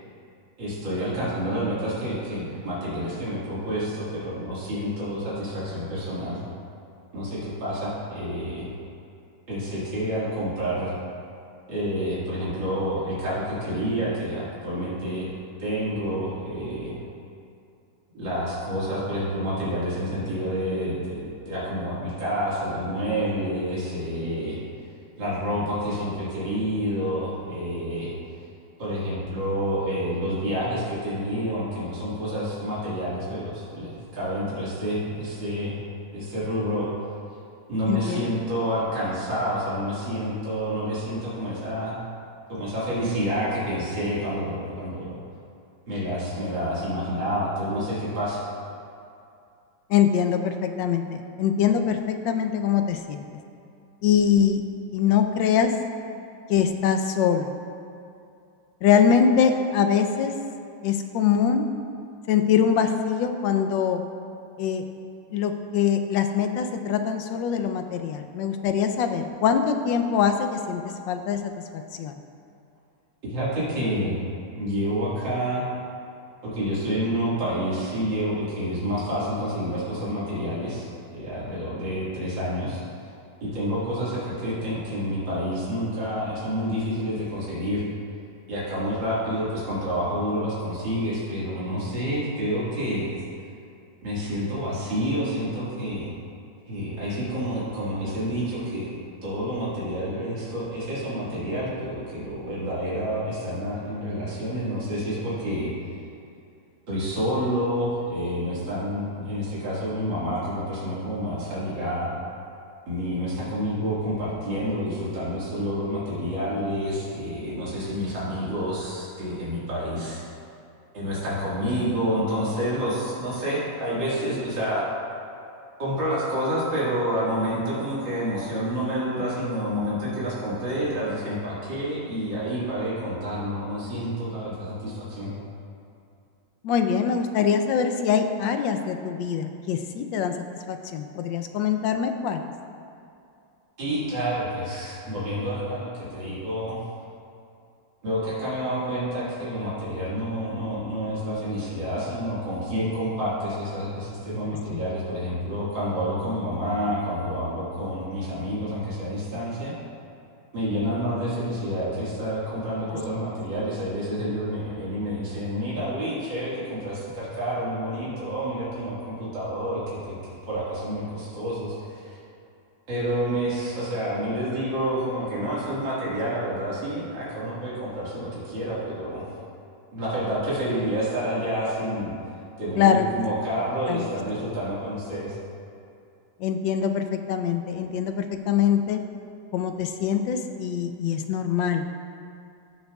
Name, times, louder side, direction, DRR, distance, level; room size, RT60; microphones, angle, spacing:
voice 1, 0.6-6.4 7.1-8.7 9.5-10.9 11.7-15.3 15.6-17.0 18.1-24.6 25.2-28.1 28.8-35.8 36.1-36.9 37.7-42.0 42.5-45.2 45.9-48.4 73.2-74.2 74.5-75.6 76.4-80.9 81.1-82.8 83.4-87.8 88.5-93.1 94.0-96.1 96.7-105.7 106.9-112.1 112.9-120.2 120.9-124.9 125.8-135.3 143.8-146.8 148.0-159.8 160.5-172.2 172.9-179.3 179.9-182.2 182.6-185.4, equal, 90° right, -9 dB, 2.6 m, -28 dB
voice 2, 37.9-38.2 49.9-53.2 54.0-54.6 54.9-55.7 56.5-57.5 58.8-60.3 60.8-61.7 62.3-64.0 64.6-64.8 65.3-72.1 136.6-140.4 140.7-142.4 154.7-154.8 182.8-183.1 183.9-184.1 186.4-189.0 189.5-191.8, left 7 dB, 80° left, 7 dB, 1.3 m, -23 dB
17.0 x 6.5 x 2.3 m, 2.5 s
omnidirectional pair, 2.0 m